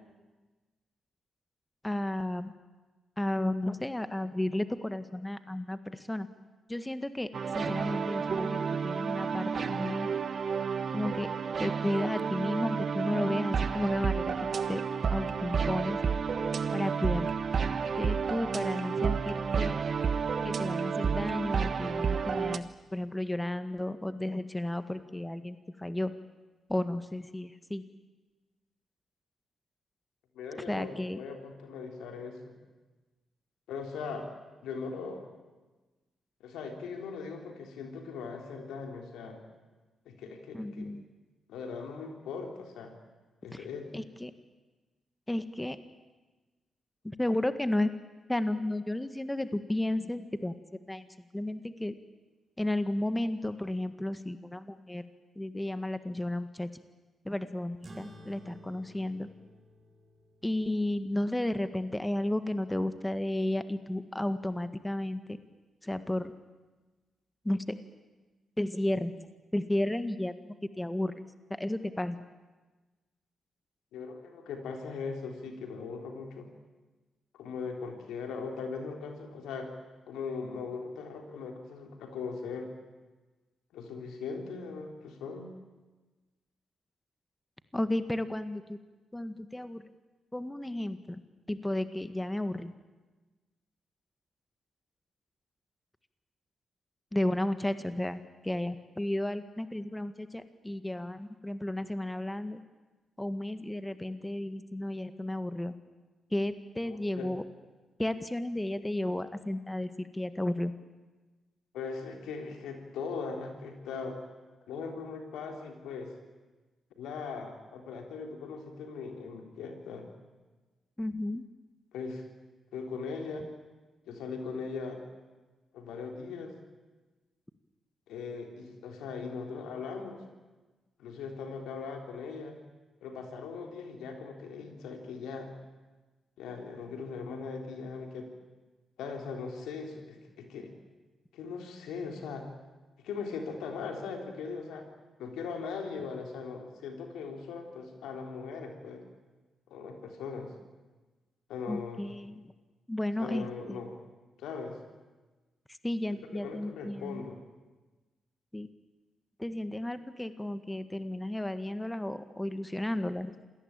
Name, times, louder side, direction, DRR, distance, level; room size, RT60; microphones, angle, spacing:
voice 1, 1.8-2.5 3.2-6.3 6.7-7.3 7.5-10.1 10.9-14.3 14.7-14.8 15.1-16.0 16.7-17.3 18.0-19.8 20.4-26.1 26.7-27.8 30.7-31.2 40.5-41.0 43.5-43.6 43.9-44.3 45.3-45.8 47.0-47.9 48.3-51.1 51.3-51.9 52.6-55.0 55.3-56.7 57.2-59.3 60.4-65.4 65.8-66.3 67.4-67.8 68.6-69.3 69.5-71.1 71.5-72.3 87.7-88.8 89.1-89.8 90.3-91.2 91.5-92.7 97.1-102.6 103.2-105.7 106.3-107.4 108.0-110.7 121.0-121.4 151.7-152.4 152.9-153.8 155.8-157.3 158.5-158.7 159.4-163.4, left 1 dB, 10° left, 10 dB, 1.7 m, -33 dB
sound 1, 7.3-22.6, right 6 dB, 55° right, 1.2 m, -31 dB
voice 2, 30.3-32.6 33.7-34.3 34.6-35.2 36.4-39.4 40.1-40.9 41.5-42.9 43.4-44.0 73.9-76.5 77.3-79.7 80.1-82.7 83.7-85.5 106.8-107.3 111.7-114.2 114.7-116.1 117.0-120.1 121.9-122.2 122.7-123.5 124.1-125.0 125.7-126.5 128.1-130.2 131.0-132.6 133.0-135.5 136.4-138.3 139.0-140.7 141.3-142.5 143.0-144.9 145.2-149.0 149.7-150.5 151.5-152.1 153.2-154.0 154.4-154.8 156.4-157.4, left 5 dB, 80° left, 3 dB, 3.7 m, -39 dB
sound 2, 57.8-62.7, equal, 40° right, 4.8 m, -54 dB
27.0 x 18.5 x 9.0 m, 1.2 s
hypercardioid pair, 40°, 0 cm